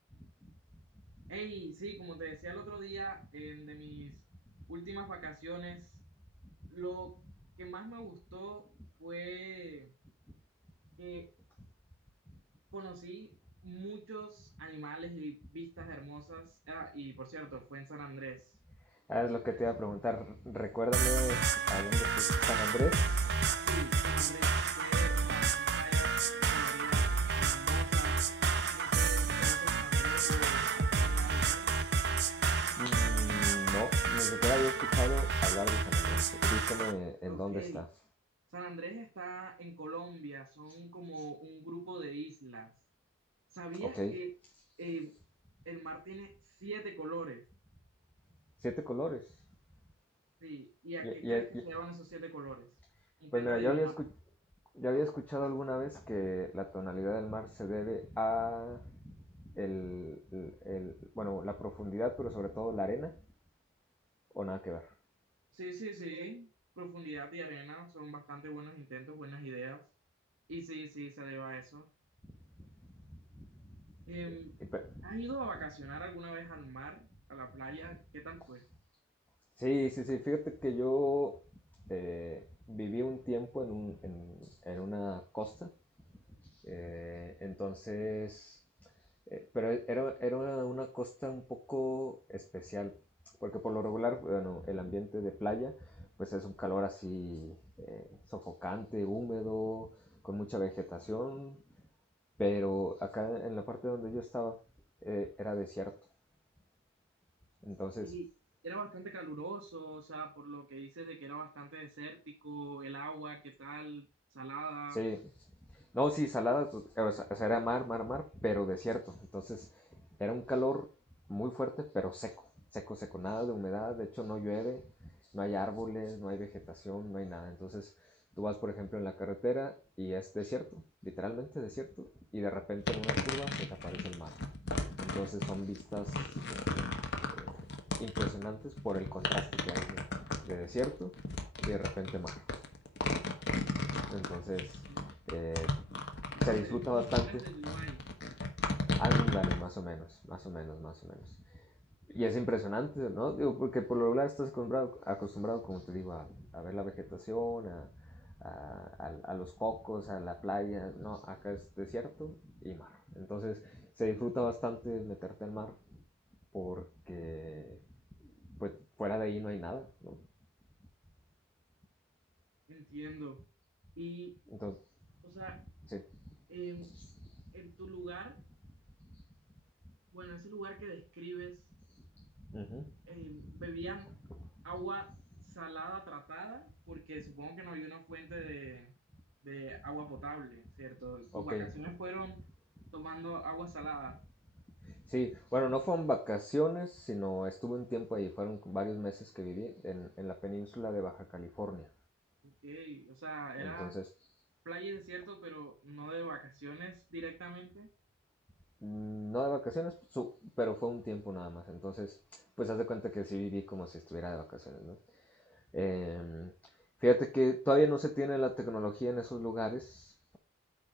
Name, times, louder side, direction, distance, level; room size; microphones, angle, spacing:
voice 1, 1.3-4.2 4.7-6.0 6.7-7.1 7.6-8.6 9.0-9.9 11.0-11.3 12.7-13.3 13.6-18.5 19.2-19.3 23.6-26.2 26.5-27.1 27.3-28.2 28.7-31.7 36.7-36.8 37.3-37.8 38.5-42.7 43.5-44.3 44.8-45.1 45.6-47.4 50.4-52.7 53.2-53.9 65.5-66.5 66.8-69.8 70.5-71.9 74.1-74.5 75.0-78.7 108.0-108.2 108.6-115.0 144.9-145.0 146.4-148.0 172.7-173.4 174.0-174.3 175.2-175.6 176.5-176.9 177.5-178.4 180.1-181.6 183.1-184.1 184.6-185.1 185.4-188.9 189.4-192.4 192.9-194.2 202.4-204.0 204.6-207.9, right 3 dB, 80° right, 1.3 m, -43 dB
voice 2, 19.1-23.3 32.8-37.9 43.8-44.1 48.6-49.4 51.0-51.6 53.3-54.1 54.7-59.1 59.5-63.1 64.3-64.9 73.1-73.5 74.3-74.4 74.7-75.1 79.6-81.4 81.9-85.7 86.5-88.6 89.3-92.9 93.4-99.9 100.2-101.6 102.4-104.6 105.0-105.9 107.6-108.1 114.9-115.2 115.7-119.8 120.2-120.9 121.3-132.1 132.3-134.4 134.9-136.9 137.3-137.5 138.0-141.1 141.6-142.5 144.0-146.0 146.3-147.4 149.0-151.7 152.1-162.3 162.6-165.8 166.5-167.8 168.2-168.3 168.6-168.7 169.0-170.2 174.6-174.8 175.9-176.0 177.2-177.3 182.5-182.8 183.4-183.5 191.3-191.7 195.0-201.9 203.6-204.1 208.8-210.3 210.6-212.2 212.6-215.0 215.3-215.4 215.7-216.5 217.0-220.4, equal, 5° left, 0.8 m, -36 dB
sound 1, 20.9-36.9, right 5 dB, 55° right, 0.7 m, -30 dB
sound 2, 132.9-149.6, left 2 dB, 55° left, 1.3 m, -35 dB
8.8 x 4.8 x 5.1 m
head